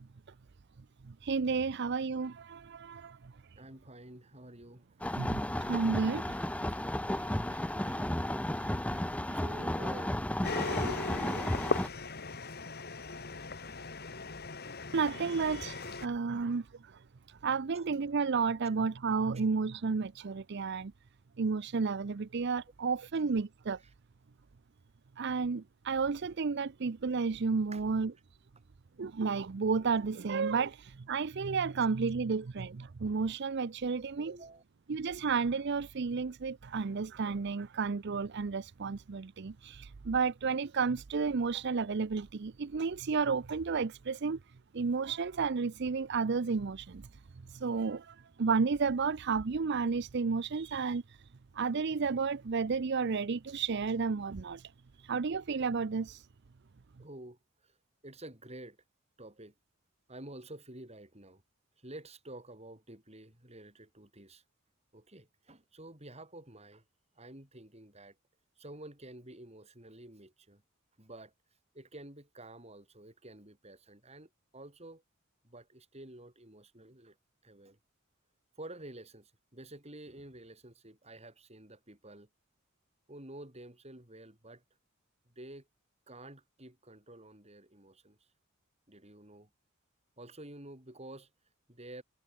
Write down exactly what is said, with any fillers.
Hey there, how are you? I'm fine. How are you? I'm good. Actually, uh, Nothing much. Um, I've been thinking a lot about how emotional maturity and emotional availability are often mixed up. And I also think that people assume more like both are the same, but I feel they are completely different. Emotional maturity means you just handle your feelings with understanding, control, and responsibility. But when it comes to the emotional availability, it means you are open to expressing emotions and receiving others' emotions. So, one is about how you manage the emotions, and other is about whether you are ready to share them or not. How do you feel about this? oh, it's a great topic. I'm also free right now. Let's talk about deeply related to this. Okay. So, behalf of my, I'm thinking that someone can be emotionally mature, but it can be calm also. It can be patient and also, but still not emotionally available. For a relationship, basically in relationship, I have seen the people who know themselves well but they can't keep control on their emotions. Did you know? Also, you know, because their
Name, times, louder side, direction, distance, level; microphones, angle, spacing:
voice 1, 1.0-3.3 5.1-6.8 7.2-8.0 8.6-9.4 10.6-10.8 14.9-17.0 17.3-20.9 21.4-23.8 25.2-28.1 29.0-34.4 34.9-44.4 44.7-47.1 47.5-51.2 51.5-54.7 55.0-56.3, right 5 dB, 55° right, 0.5 m, -32 dB
voice 2, 3.6-5.1 7.7-8.2 8.7-8.9 9.3-10.2 10.4-11.7 13.5-14.3 14.6-15.0 18.6-18.7 23.8-23.9 27.7-27.8 33.9-34.6 54.9-55.0 57.0-57.8 58.0-58.8 59.2-59.5 60.1-61.4 61.8-64.4 64.9-66.8 67.2-68.2 68.6-70.6 71.0-71.3 71.7-75.0 75.4-77.2 77.4-77.8 78.6-82.3 83.1-84.6 85.3-85.7 86.1-88.2 88.9-89.5 90.2-91.3 91.7-92.0, right 1 dB, 30° right, 7.1 m, -50 dB
sound 1, 5.0-11.9, left 1 dB, 5° left, 0.7 m, -33 dB
sound 2, 10.4-16.0, left 3 dB, 50° left, 2.8 m, -38 dB
head